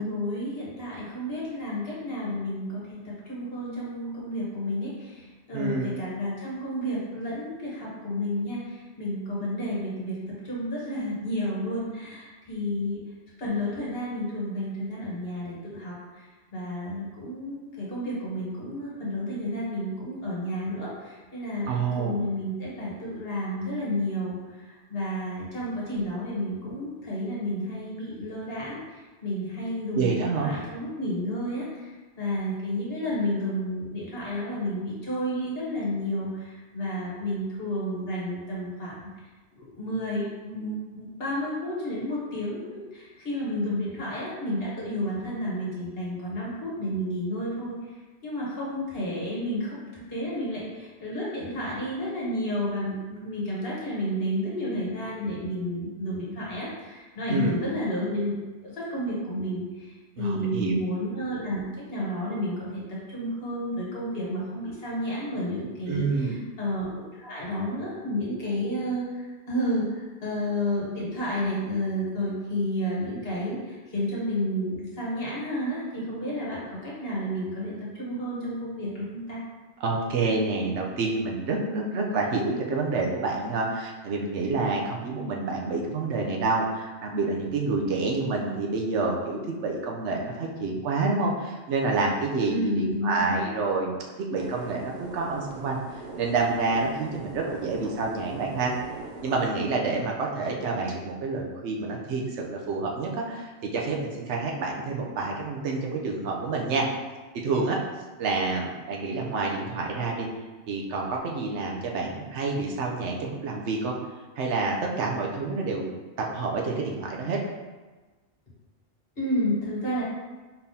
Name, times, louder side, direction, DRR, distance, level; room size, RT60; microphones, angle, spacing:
voice 1, 0.0-13.0 13.4-16.2 16.5-31.9 32.2-39.1 39.5-47.7 48.2-58.3 58.6-61.6 61.9-79.4 92.5-93.4 119.2-120.0, equal, 55° left, -6 dB, 1.4 m, -31 dB
voice 2, 5.5-5.9 21.7-22.2 29.9-30.5 57.3-57.6 60.2-60.7 65.9-66.4 79.8-98.7 99.2-106.9 107.4-107.8 108.2-110.3 110.7-113.9 114.4-115.9 116.2-117.4, right 3 dB, 80° right, 0 dB, 1.0 m, -28 dB
sound 1, 94.3-99.5, right 3 dB, 55° right, 0.5 m, -42 dB
4.3 x 3.4 x 2.7 m, 1.3 s
omnidirectional pair, 1.2 m